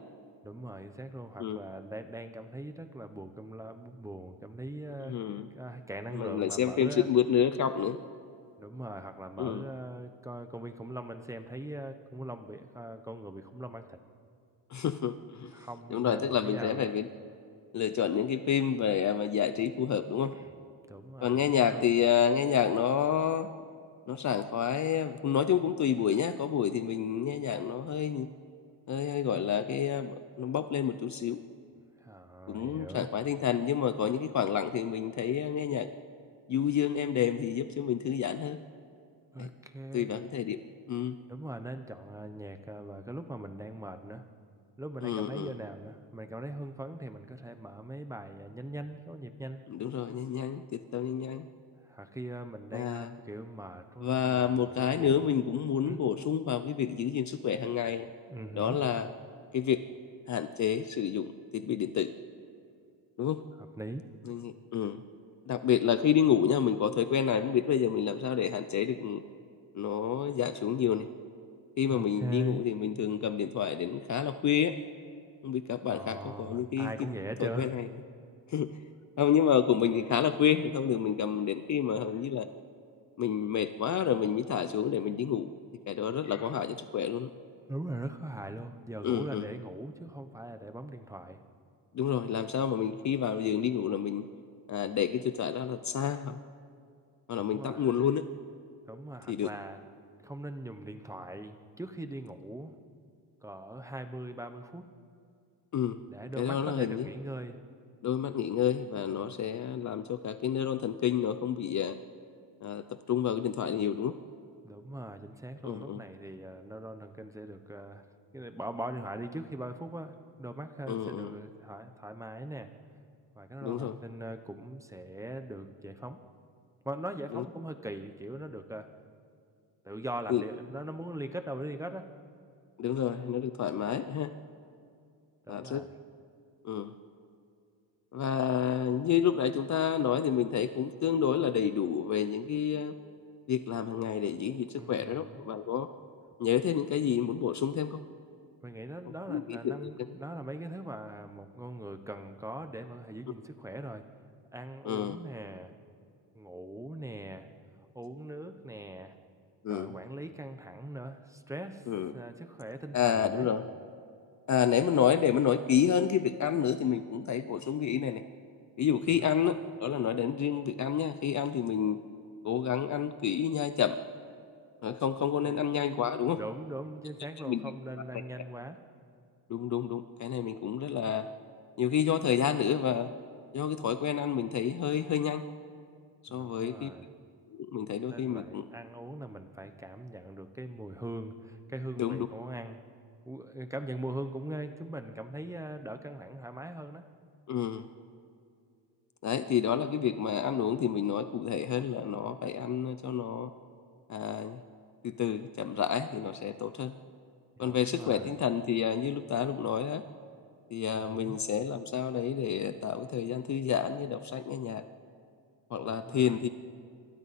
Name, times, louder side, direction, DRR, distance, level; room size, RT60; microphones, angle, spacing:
voice 1, 0.4-5.2 5.5-7.1 8.6-14.0 15.5-16.9 20.3-20.5 20.9-21.9 32.0-33.1 39.3-40.1 41.3-44.2 44.8-49.6 51.8-55.3 55.9-56.0 58.3-58.8 63.8-64.0 71.9-72.6 75.9-77.7 87.7-91.4 97.4-97.9 98.9-99.8 100.2-102.7 103.4-104.9 106.1-107.6 114.6-118.0 118.3-122.7 123.4-126.2 126.8-128.9 129.8-132.1 135.5-135.9 144.8-145.5 148.6-154.0 154.5-155.7 156.3-157.5 157.9-159.2 159.7-163.5 169.1-169.3 175.4-175.5 176.4-178.8 186.3-187.1 188.1-192.8 193.3-197.0 207.6-208.4 210.9-211.4 215.8-216.4, right 1 dB, 5° right, 8 dB, 0.8 m, -41 dB
voice 2, 5.0-5.5 6.1-8.0 9.4-9.6 14.7-15.5 15.9-17.1 17.7-20.3 21.2-23.5 24.1-28.3 28.9-31.4 32.5-35.9 36.5-38.6 39.4-39.5 39.9-40.6 40.9-41.2 45.0-45.5 49.7-51.5 52.7-53.1 54.0-58.1 58.5-59.1 59.5-59.8 60.3-62.1 63.2-63.4 64.2-65.0 65.5-69.2 69.7-71.1 71.8-74.8 75.4-77.1 77.4-77.9 78.5-78.8 79.2-82.5 83.2-85.5 85.9-87.3 89.0-89.5 91.9-94.2 94.7-96.4 97.3-98.3 99.3-99.5 105.7-106.0 106.4-107.1 108.0-112.0 112.6-114.2 115.6-116.0 120.9-121.3 123.6-124.0 127.3-127.4 130.3-130.4 132.8-134.4 135.5-135.9 136.6-137.0 138.1-143.0 143.5-145.9 146.4-148.0 149.3-149.9 154.8-155.2 159.6-160.0 161.9-162.1 162.9-163.7 164.5-168.2 168.8-172.0 172.4-174.0 174.8-176.4 177.5-177.7 179.5-181.3 181.8-183.1 183.5-185.5 186.3-186.9 187.5-188.6 192.0-192.3 197.5-197.9 199.2-203.5 204.1-204.6 205.0-206.9 207.6-210.0 210.7-214.8 215.7-216.5, left 9 dB, 40° left, 11 dB, 0.5 m, -29 dB
28.5 x 25.5 x 4.2 m, 2.3 s
cardioid pair, 175°, 46 cm